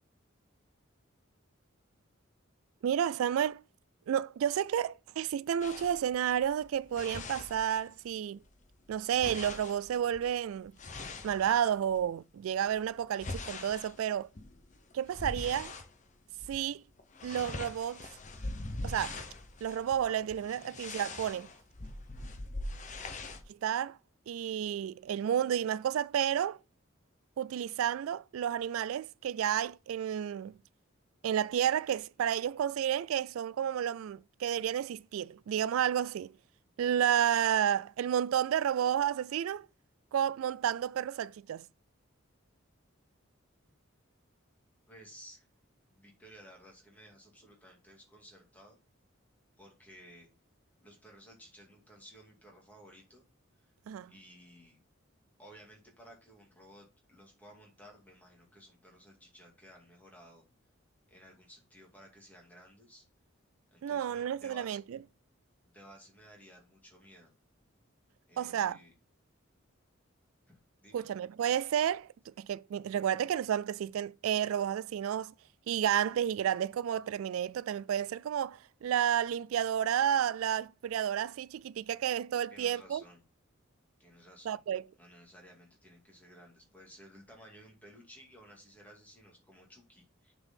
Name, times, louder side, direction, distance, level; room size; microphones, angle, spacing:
voice 1, 2.8-3.6 4.1-8.4 8.9-10.7 11.2-14.3 14.9-15.7 16.5-16.8 17.2-18.0 18.8-19.2 19.6-21.5 23.6-24.0 24.3-26.6 27.4-30.5 31.2-36.3 36.8-39.7 40.1-41.7 53.9-54.1 63.8-65.0 68.4-68.8 70.9-72.1 72.4-75.3 75.7-83.0 84.5-84.8, right 9 dB, 90° right, 0.3 m, -31 dB
sound 1, 5.6-8.1 8.4-12.1 12.6-15.9 16.3-16.6 16.9-23.4, left 2 dB, 35° left, 0.9 m, -43 dB
voice 2, 44.9-45.5 45.9-48.8 49.6-50.3 50.8-53.2 53.6-53.7 54.1-54.8 55.4-60.4 61.1-63.0 63.7-64.8 65.7-67.3 68.3-68.9 70.4-71.1 82.5-83.2 84.0-84.6 85.0-90.3, equal, 10° left, 2.2 m, -56 dB
6.7 x 4.5 x 5.3 m
head